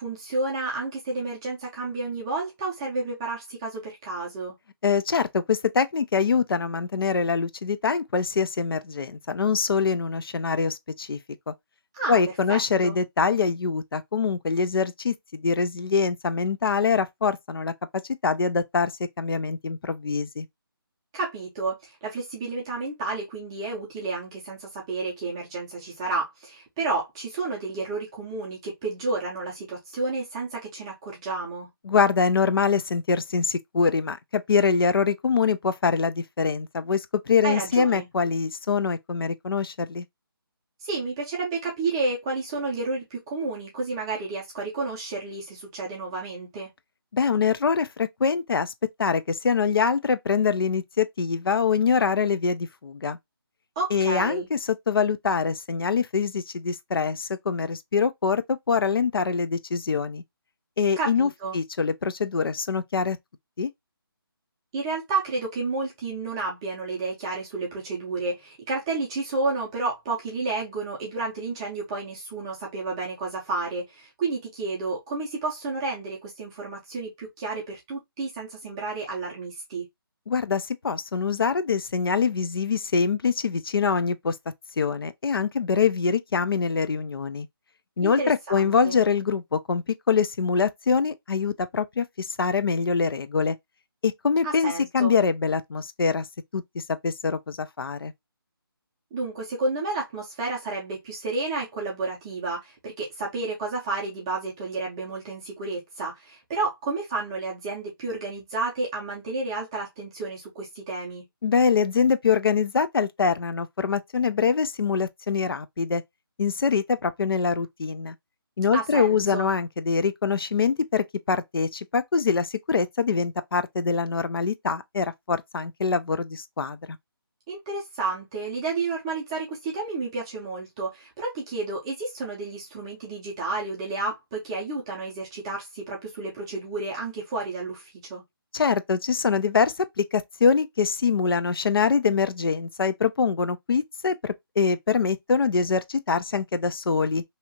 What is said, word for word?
funziona anche se l'emergenza cambia ogni volta o serve prepararsi caso per caso? Ehm, certo, queste tecniche aiutano a mantenere la lucidità in qualsiasi emergenza, non solo in uno scenario specifico. Ah, Poi conoscere i perfetto. dettagli aiuta, comunque gli esercizi di resilienza mentale rafforzano la capacità di adattarsi ai cambiamenti improvvisi. Capito. La flessibilità mentale quindi è utile anche senza sapere che emergenza ci sarà. Però ci sono degli errori comuni che peggiorano la situazione senza che ce ne accorgiamo. Guarda, è normale sentirsi insicuri, ma capire gli errori comuni può fare la differenza. Vuoi scoprire Hai insieme ragione. quali sono e come riconoscerli? Sì, mi piacerebbe capire quali sono gli errori più comuni, così magari riesco a riconoscerli se succede nuovamente. Beh, un errore frequente è aspettare che siano gli altri a prendere l'iniziativa o ignorare le vie di fuga. Ok, E anche sottovalutare segnali fisici di stress come respiro corto può rallentare le decisioni. E in capito. ufficio le procedure sono chiare a tutti? In realtà credo che molti non abbiano le idee chiare sulle procedure. I cartelli ci sono, però pochi li leggono e durante l'incendio poi nessuno sapeva bene cosa fare. Quindi ti chiedo, come si possono rendere queste informazioni più chiare per tutti senza sembrare allarmisti? Guarda, si possono usare dei segnali visivi semplici vicino a ogni postazione e anche brevi richiami nelle riunioni. Inoltre, Interessante. coinvolgere il gruppo con piccole simulazioni aiuta proprio a fissare meglio le regole. E come Ha pensi senso. cambierebbe l'atmosfera se tutti sapessero cosa fare? Dunque, secondo me l'atmosfera sarebbe più serena e collaborativa, perché sapere cosa fare di base toglierebbe molta insicurezza. Però come fanno le aziende più organizzate a mantenere alta l'attenzione su questi temi? Beh, le aziende più organizzate alternano formazione breve e simulazioni rapide, inserite proprio nella routine. Ha Inoltre usano senso. anche dei riconoscimenti per chi partecipa, così la sicurezza diventa parte della normalità e rafforza anche il lavoro di squadra. Interessante, l'idea di normalizzare questi temi mi piace molto, però ti chiedo, esistono degli strumenti digitali o delle app che aiutano a esercitarsi proprio sulle procedure anche fuori dall'ufficio? Certo, ci sono diverse applicazioni che simulano scenari d'emergenza e propongono quiz e, pre- e permettono di esercitarsi anche da soli.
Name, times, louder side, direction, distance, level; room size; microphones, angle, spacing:
voice 1, 0.0-4.5 11.9-12.2 12.5-13.0 21.1-31.7 37.4-38.1 40.8-46.7 53.8-54.5 61.0-61.6 64.7-79.8 88.0-89.0 94.4-95.1 99.1-111.2 118.7-119.5 127.5-138.2, right 3 dB, 10° right, 0.5 m, -31 dB
voice 2, 4.8-11.2 11.5-11.6 12.1-17.7 18.2-18.9 19.2-20.5 31.8-40.0 47.1-48.7 49.0-53.2 53.9-54.6 54.9-60.2 60.8-63.2 63.6-63.7 80.3-84.4 84.8-87.5 88.0-93.6 94.0-96.3 96.5-96.6 96.9-98.1 111.4-116.0 116.4-118.1 118.6-127.0 138.5-147.2, left 5 dB, 70° left, 0.5 m, -24 dB
2.8 x 2.4 x 2.7 m
figure-of-eight pair, 165°, 13 cm